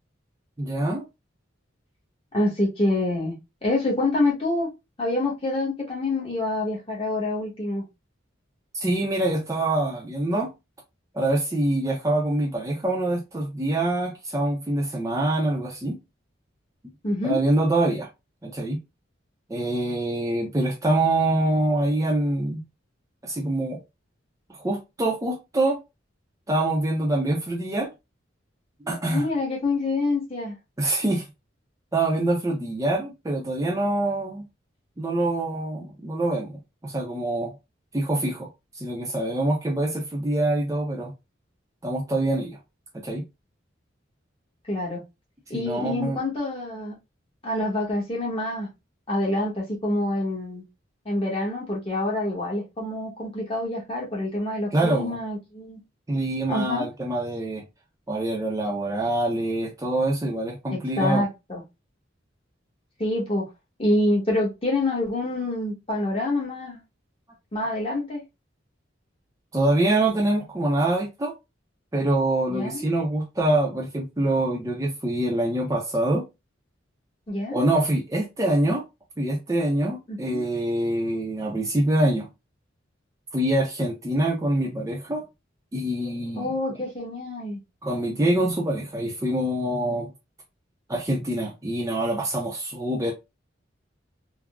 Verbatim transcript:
¿Ya? Así que eso, y cuéntame tú, habíamos quedado en que también iba a viajar ahora último. Sí, mira, yo estaba viendo para ver si viajaba con mi pareja uno de estos días, quizá un fin de semana, algo así. Estaba Ujú. viendo todavía, ¿cachai? Eh, pero estamos ahí en, así como justo, justo, estábamos viendo también frutillar. Mira, qué coincidencia. Sí, estábamos viendo frutillar, pero todavía no, no lo, no lo vemos. O sea, como fijo, fijo. Sino que sabemos que puede ser frutillar y todo, pero estamos todavía en ello. ¿Cachai? Claro. Si Y, y en no, cuanto a, a las vacaciones más adelante, así como en, en verano, porque ahora igual es como complicado viajar por el tema de los claro, climas aquí. clima, Ajá, el tema de horarios laborales, todo eso igual es complicado. exacto. Sí, pues. Y, pero ¿tienen algún panorama más, más adelante? Todavía no tenemos como nada visto, pero lo que ¿Ya? sí nos gusta, por ejemplo, yo que fui el año pasado, ¿Ya? o no, fui este año, fui este año, Ujú. eh, a principio de año, fui a Argentina con mi pareja y Oh, qué genial. con mi tía y con su pareja, y fuimos a Argentina, y no, lo pasamos súper.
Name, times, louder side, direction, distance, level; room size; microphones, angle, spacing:
voice 1, 0.6-1.0 8.7-10.5 11.1-16.0 17.2-18.1 18.4-18.8 19.5-22.6 23.2-23.8 24.6-25.8 26.5-27.9 28.8-29.3 30.8-31.3 31.9-34.4 35.0-37.5 37.9-38.5 38.8-41.1 41.8-42.6 43.0-43.2 45.5-46.2 54.7-55.2 56.1-57.6 58.1-61.2 69.5-71.3 71.9-76.2 77.5-78.8 79.2-82.3 83.3-85.2 85.7-86.5 87.8-90.1 90.9-93.1, right 1 dB, 15° right, 0.5 m, -25 dB
voice 2, 2.3-3.4 3.6-4.7 5.0-7.8 17.0-17.4 29.1-30.5 44.7-45.0 45.5-46.9 47.4-48.7 49.1-50.6 51.0-55.8 56.5-56.8 60.7-61.6 63.0-63.4 63.8-66.8 67.5-68.2 72.5-72.8 77.3-77.6 80.1-80.4 86.3-87.6, left 2 dB, 30° left, 1.0 m, -26 dB
3.5 x 2.0 x 2.2 m
head